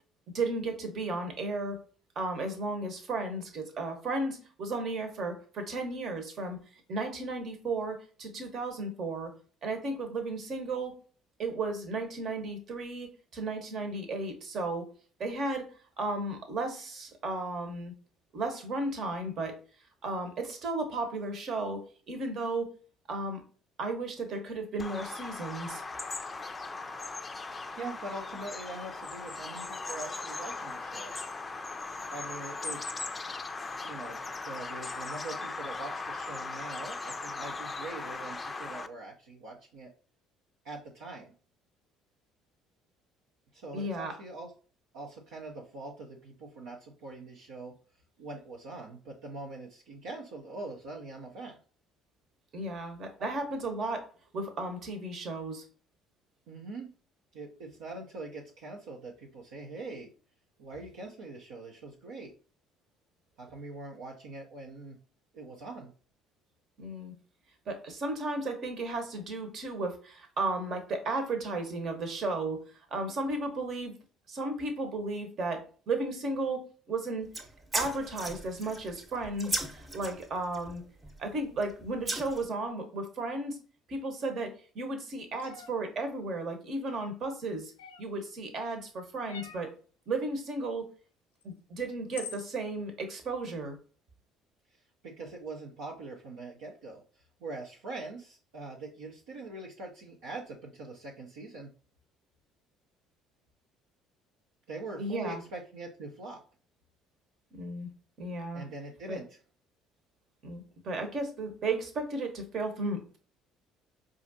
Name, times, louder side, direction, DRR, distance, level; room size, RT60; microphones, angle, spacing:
voice 1, 0.3-1.8 2.2-6.6 6.9-9.3 9.6-10.9 11.4-14.9 15.2-15.7 16.0-17.9 18.3-19.5 20.0-22.7 23.1-23.4 23.8-25.8 43.7-44.1 52.5-54.1 54.3-55.6 66.8-67.1 67.7-72.6 72.9-73.9 74.3-77.3 77.7-80.8 81.2-83.6 83.9-87.7 88.0-89.7 90.1-90.9 91.4-93.8 105.0-105.4 107.5-107.9 108.2-108.6 109.1-109.2 110.4-113.2, right 2 dB, 55° right, 5 dB, 1.0 m, -34 dB
Bird vocalization bird call bird song, 24.8-38.9, left 3 dB, 25° left, 0.4 m, -39 dB
voice 2, 27.7-31.2 32.1-32.8 33.8-39.9 40.6-41.3 43.5-44.5 44.9-47.7 48.2-51.6 56.5-56.9 57.3-60.1 60.6-62.3 63.4-65.0 65.3-65.9 94.7-101.7 104.7-106.4 108.5-109.4, right 2 dB, 75° right, -2 dB, 0.7 m, -43 dB
sound 1, 77.2-81.3 81.6-82.5, right 1 dB, 25° right, 0.9 m, -37 dB
sound 2, 85.4-85.7 87.8-88.2 89.3-89.7 91.4-91.5 92.1-92.5, left 6 dB, 85° left, 0.4 m, -44 dB
4.8 x 2.5 x 2.7 m, 0.39 s
hypercardioid pair, 55°, 0 cm